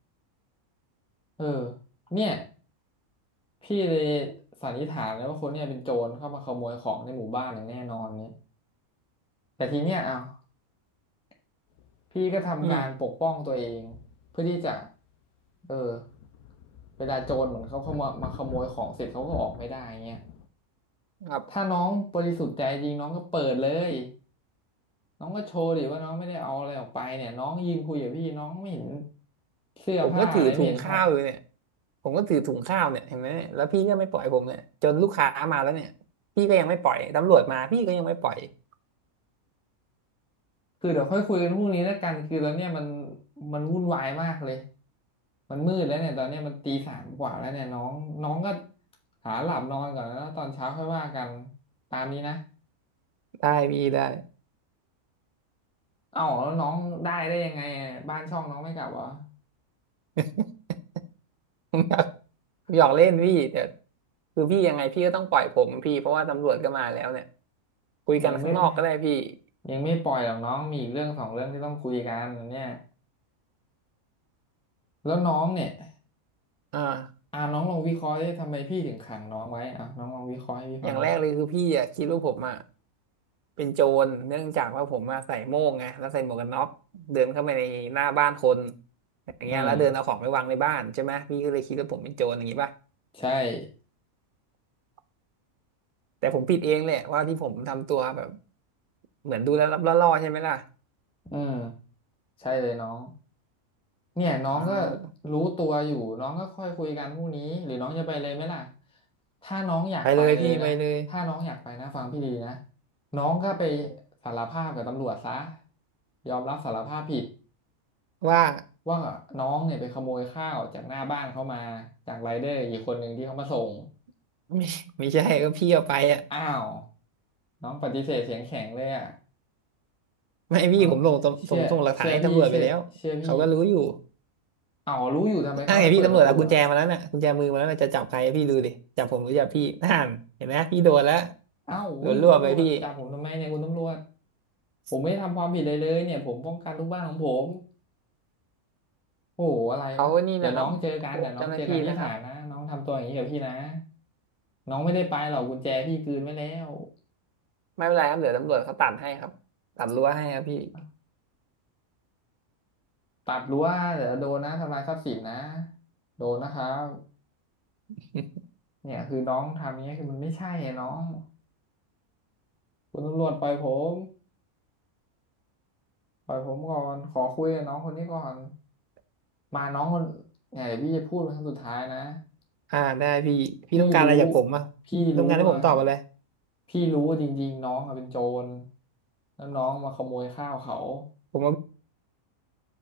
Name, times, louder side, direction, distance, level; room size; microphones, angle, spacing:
voice 1, 1.4-1.7 2.1-2.4 3.6-4.3 4.6-8.3 9.6-10.4 12.1-14.0 14.3-14.9 15.7-16.0 17.0-20.2 21.5-24.1 25.2-29.0 29.8-31.0 40.8-44.6 45.5-48.6 49.2-51.5 51.9-52.4 56.1-59.3 68.2-68.8 69.6-72.8 75.0-75.9 77.3-81.1 89.5-89.8 93.1-93.6 101.3-101.7 102.4-103.1 104.2-105.0 105.2-108.7 109.4-110.7 111.1-112.6 113.1-114.0 114.2-115.6 116.2-117.3 118.9-123.9 126.3-126.8 127.6-129.1 130.8-131.0 131.5-131.7 132.0-132.7 133.0-133.5 134.9-136.5 141.7-142.6 142.8-144.0 144.9-147.6 149.4-150.1 150.4-153.8 154.7-156.9 160.7-160.8 163.3-165.7 166.2-167.0 168.8-171.2 172.9-174.1 176.3-178.5 179.5-180.2 180.5-182.2 183.8-184.4 184.9-185.8 186.7-188.7 189.4-191.0, equal, 5° left, 0.8 m, -29 dB
sound 1, 11.8-11.9 12.3-12.4 13.3-14.7 15.1-15.2 15.7-20.5, left 9 dB, 80° left, 1.1 m, -42 dB
voice 2, 30.0-31.4 32.0-35.9 36.4-38.5 53.4-54.2 60.2-60.5 61.7-62.1 62.7-63.7 64.4-67.2 68.1-69.3 76.7-77.1 80.8-82.6 83.6-88.7 89.4-92.7 96.2-98.4 99.2-100.6 104.6-105.0 110.0-111.1 118.2-118.6 124.5-126.3 130.5-132.8 133.3-134.0 135.7-141.3 142.0-142.9 150.0-150.7 151.1-152.1 157.8-159.3 159.8-160.7 168.1-168.2 182.7-184.7 185.1-186.0 191.3-191.6, right 9 dB, 55° right, 0.5 m, -24 dB
7.4 x 5.2 x 5.8 m
omnidirectional pair, 1.5 m